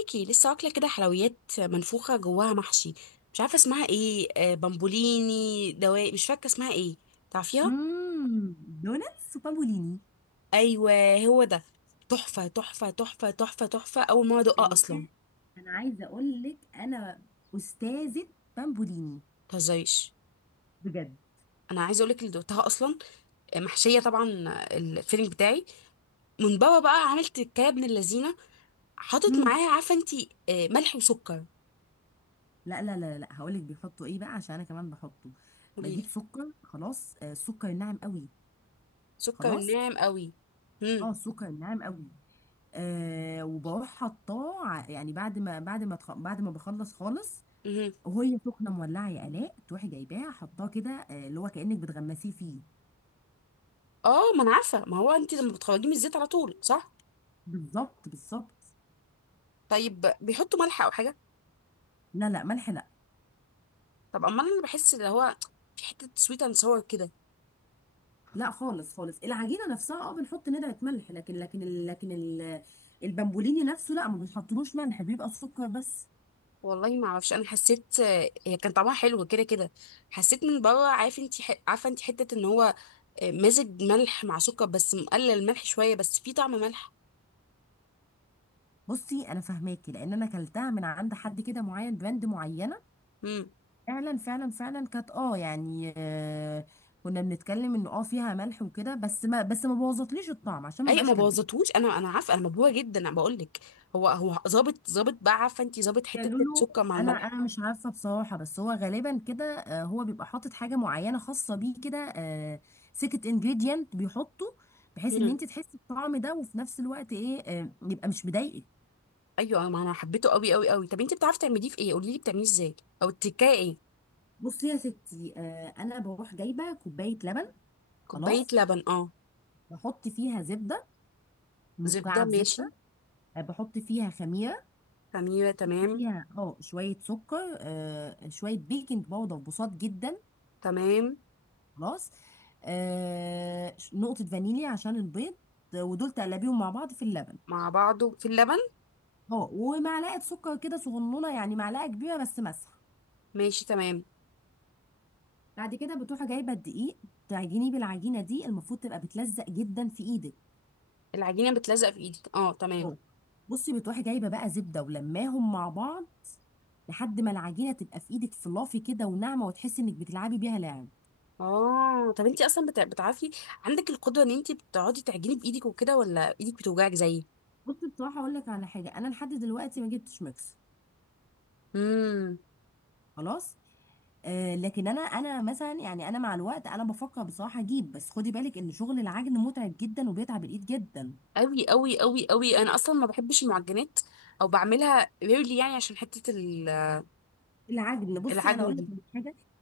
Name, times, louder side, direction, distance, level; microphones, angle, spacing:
voice 1, 0.0-3.1 3.3-7.0 7.3-7.7 10.5-11.6 12.1-15.1 19.5-20.1 21.7-23.1 23.5-25.6 26.4-28.4 29.0-31.5 35.8-36.0 39.2-40.3 40.8-41.1 47.6-47.9 54.0-56.9 59.7-61.1 64.1-65.3 65.8-67.1 76.6-79.7 80.1-82.8 83.2-86.9 93.2-93.5 100.9-106.2 106.7-107.2 115.1-115.3 119.4-122.7 123.0-123.8 128.1-129.1 131.8-132.7 135.1-136.0 140.6-141.2 147.5-148.7 153.3-154.0 161.1-162.9 171.4-177.2 181.7-182.4 191.4-193.9 194.4-197.0 198.3-198.9, left 7 dB, 80° left, 0.5 m, -26 dB
voice 2, 7.6-10.0 14.6-15.0 15.6-17.2 17.5-18.3 18.6-19.2 20.8-21.2 29.3-29.5 32.7-35.3 35.8-38.3 39.4-39.6 41.0-42.1 42.7-47.3 48.0-52.6 57.5-58.5 62.1-62.9 68.3-75.8 88.9-92.8 93.9-101.3 106.1-106.7 106.9-114.5 115.0-115.6 115.9-118.6 124.4-127.5 128.1-128.4 129.7-130.8 131.8-132.7 133.3-134.6 135.9-140.2 141.8-145.4 145.7-147.4 149.3-152.6 155.6-156.9 157.3-160.3 162.8-163.0 163.5-166.1 166.9-170.9 177.7-180.5 183.2-183.5 184.2-191.2 197.7-199.3, left 1 dB, 10° left, 0.5 m, -33 dB
head